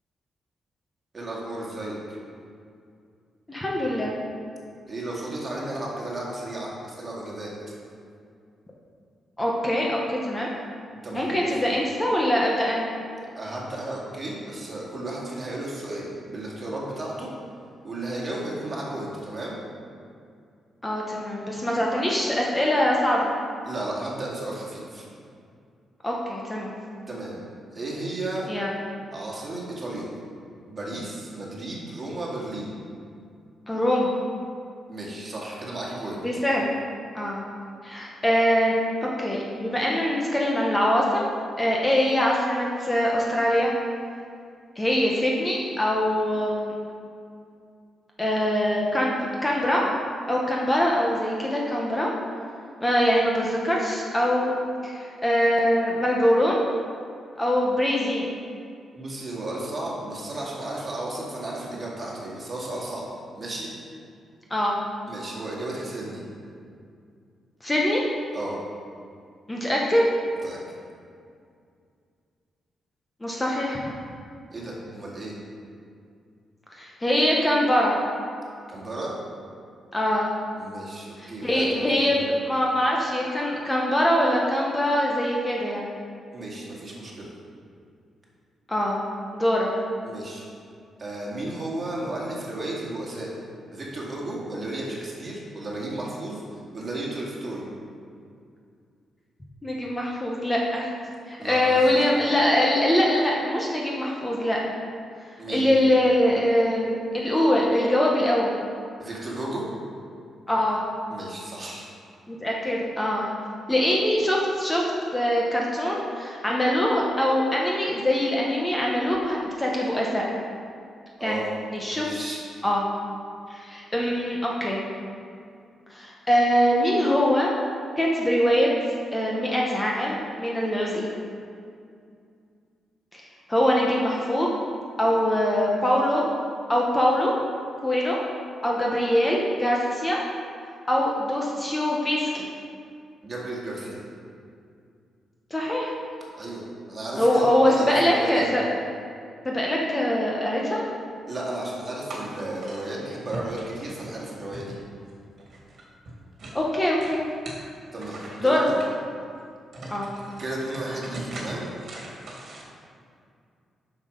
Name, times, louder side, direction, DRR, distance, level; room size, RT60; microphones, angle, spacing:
voice 1, 1.1-2.2 4.9-7.8 11.0-11.5 13.4-17.3 17.8-19.6 23.6-25.1 27.1-27.4 27.7-28.5 29.1-30.1 30.7-32.7 34.9-36.2 58.9-63.1 63.3-63.7 65.1-66.2 68.3-68.6 70.4-70.6 74.5-75.4 78.7-79.2 80.6-82.2 86.3-87.3 90.0-90.5 91.0-93.3 93.7-97.7 101.4-102.0 105.4-105.7 109.0-109.7 111.1-111.9 121.2-121.5 121.8-122.4 143.2-144.0 146.4-148.5 151.3-154.8 157.9-158.7 160.4-161.7, right 1 dB, 30° right, -4 dB, 2.1 m, -34 dB
voice 2, 3.5-4.1 9.4-10.5 11.1-12.9 20.8-23.3 26.0-26.7 28.5-28.7 33.7-34.1 36.2-36.7 37.1-37.4 37.8-38.7 39.2-41.3 41.6-43.7 44.8-46.7 48.2-49.8 50.3-52.1 52.8-54.5 54.8-56.6 57.4-58.3 64.5-64.8 67.6-68.0 69.5-70.1 73.2-73.8 76.7-78.0 79.9-80.3 81.2-85.9 88.7-89.0 89.3-89.7 99.6-100.9 101.3-104.6 105.5-108.5 110.5-110.8 112.3-113.3 113.7-114.8 115.1-120.2 121.2-121.4 121.7-122.3 122.6-122.8 123.5-124.8 125.9-127.5 128.0-128.7 129.1-131.1 133.1-133.2 133.5-134.5 135.0-136.3 136.7-137.3 137.8-138.2 138.6-140.2 140.9-142.5 145.5-145.9 147.2-148.6 149.4-150.8 156.5-157.2 158.4-158.7 159.9-160.1, left 1 dB, 15° left, -3 dB, 1.0 m, -23 dB
sound 1, 152.1-152.8 153.3-155.1 155.4-156.6 157.0-158.9 159.4-159.5 159.7-162.6, right 1 dB, 55° right, 2.0 m, -40 dB
7.0 x 6.1 x 5.2 m, 2.3 s
cardioid pair, 105°, 0 cm